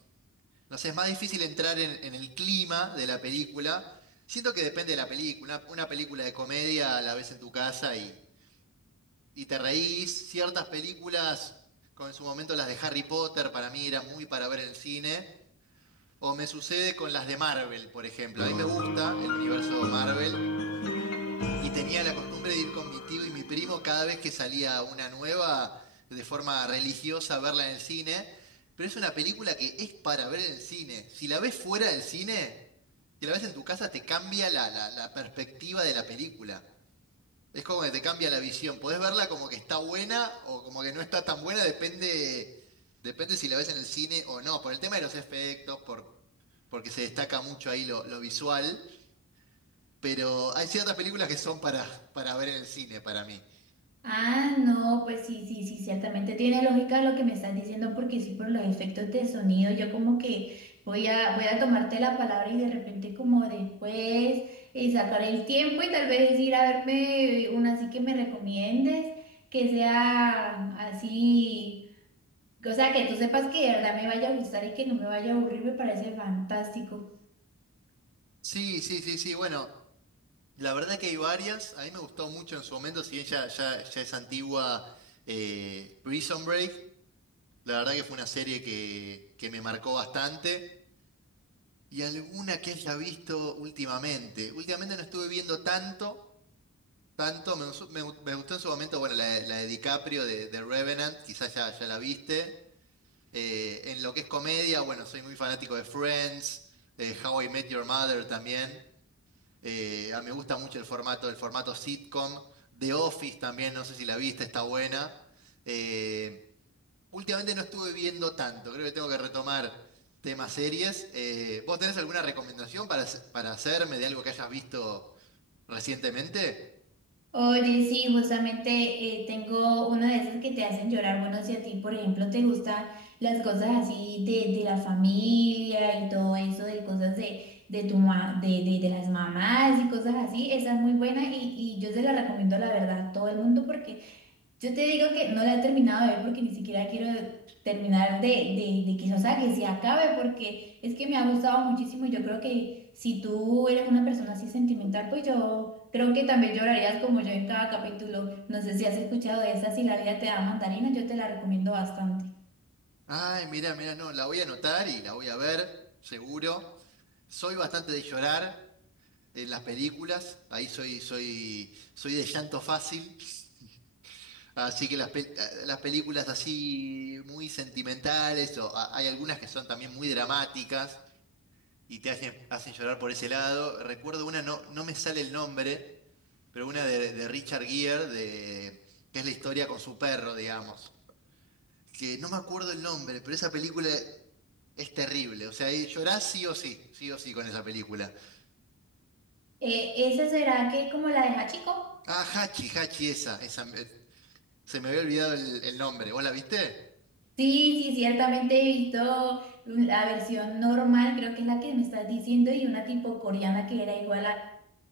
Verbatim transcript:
no sé, es más difícil entrar en, en el clima de la película. Siento que depende de la película. Una, una película de comedia la ves en tu casa y, y te reís. Ciertas películas, como en su momento las de Harry Potter, para mí eran muy para ver en el cine. O me sucede con las de Marvel, por ejemplo. A mí me gusta el universo Marvel. Y tenía la costumbre de ir con mi tío y mi primo cada vez que salía una nueva, de forma religiosa, verla en el cine. Pero es una película que es para ver en el cine. Si la ves fuera del cine, si la ves en tu casa, te cambia la, la, la perspectiva de la película. Es como que te cambia la visión. Podés verla como que está buena o como que no está tan buena, depende, depende si la ves en el cine o no. Por el tema de los efectos, por, porque se destaca mucho ahí lo, lo visual. Pero hay ciertas películas que son para, para ver en el cine, para mí. Ah, no, pues sí, sí, sí, ciertamente tiene lógica lo que me estás diciendo porque sí, por los efectos de sonido, yo como que voy a, voy a tomarte la palabra y de repente como después eh, sacar el tiempo y tal vez ir a verme una así que me recomiendes, que sea así, o sea, que tú sepas que de verdad me vaya a gustar y que no me vaya a aburrir, me parece fantástico. Sí, sí, sí, sí, bueno. La verdad que hay varias, a mí me gustó mucho en su momento, si bien ya, ya, ya es antigua, eh, Prison Break, la verdad que fue una serie que, que me marcó bastante. Y alguna que haya visto últimamente, últimamente no estuve viendo tanto, tanto, me, me- me gustó en su momento, bueno, la, de la de DiCaprio de, de Revenant, quizás ya, ya la viste. Eh, en lo que es comedia, bueno, soy muy fanático de Friends, eh, How I Met Your Mother también. Eh, a mí me gusta mucho el formato, el formato sitcom. The Office también, no sé si la viste, está buena. Eh, últimamente no estuve viendo tanto, creo que tengo que retomar temas series. Eh, ¿vos tenés alguna recomendación para, hac- para hacerme de algo que hayas visto recientemente? Oye, sí, justamente eh, tengo una de esas que te hacen llorar. Bueno, si a ti, por ejemplo, te gustan las cosas así de, de la familia y todo eso, de cosas de, de, tu ma- de, de, de las mamás y cosas así, esa es muy buena y, y yo se la recomiendo, la verdad, a todo el mundo porque yo te digo que no la he terminado de ver porque ni siquiera quiero terminar de, de, de que, o sea, que se acabe porque es que me ha gustado muchísimo y yo creo que si tú eres una persona así sentimental, pues yo creo que también llorarías como yo en cada capítulo. No sé si has escuchado de esa, si la vida te da mandarina, yo te la recomiendo bastante. Ay, mira, mira, no, la voy a anotar y la voy a ver, seguro. Soy bastante de llorar en las películas, ahí soy, soy, soy de llanto fácil. Así que las, pe- las películas así muy sentimentales, o a- hay algunas que son también muy dramáticas y te hacen, hacen llorar por ese lado. Recuerdo una, no, no me sale el nombre, pero una de, de Richard Gere, de, que es la historia con su perro, digamos. Que no me acuerdo el nombre, pero esa película es terrible. O sea, ahí llorás sí o sí, sí o sí con esa película. Eh, ¿esa será que como la de Hachiko? Ah, Hachi, Hachi, esa, esa. eh, Se me había olvidado el, el nombre. ¿Vos la viste? Sí, sí, ciertamente he visto la versión normal, creo que es la que me estás diciendo, y una tipo coreana que era igual a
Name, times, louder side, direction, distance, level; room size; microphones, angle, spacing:
voice 1, 0.7-3.8 4.3-8.1 9.4-11.5 12.0-15.2 16.2-20.4 21.6-25.7 26.1-32.5 33.2-36.6 37.5-42.4 43.0-46.0 46.7-49.0 50.0-53.4 78.4-79.7 80.6-86.8 87.7-90.6 91.9-96.2 97.2-102.5 103.3-106.6 107.0-108.8 109.6-112.4 112.8-115.1 115.7-116.4 117.1-119.7 120.2-125.0 125.7-126.5 163.1-165.7 166.0-166.6 167.3-168.5 169.3-173.5 174.0-181.0 181.9-185.8 186.5-188.8 189.1-190.9 191.9-194.0 194.8-198.4 202.1-203.9 204.7-206.7, right 4 dB, 85° right, 2.1 m, -32 dB
sound 1, 18.4-24.2, left 1 dB, 85° left, 3.3 m, -33 dB
voice 2, 54.0-69.1 69.5-71.8 72.6-77.0 127.3-144.2 144.6-147.3 147.6-152.7 153.0-162.2 199.6-201.9 207.4-214.3, right 2 dB, 40° right, 3.0 m, -27 dB
29.0 x 23.5 x 4.6 m
head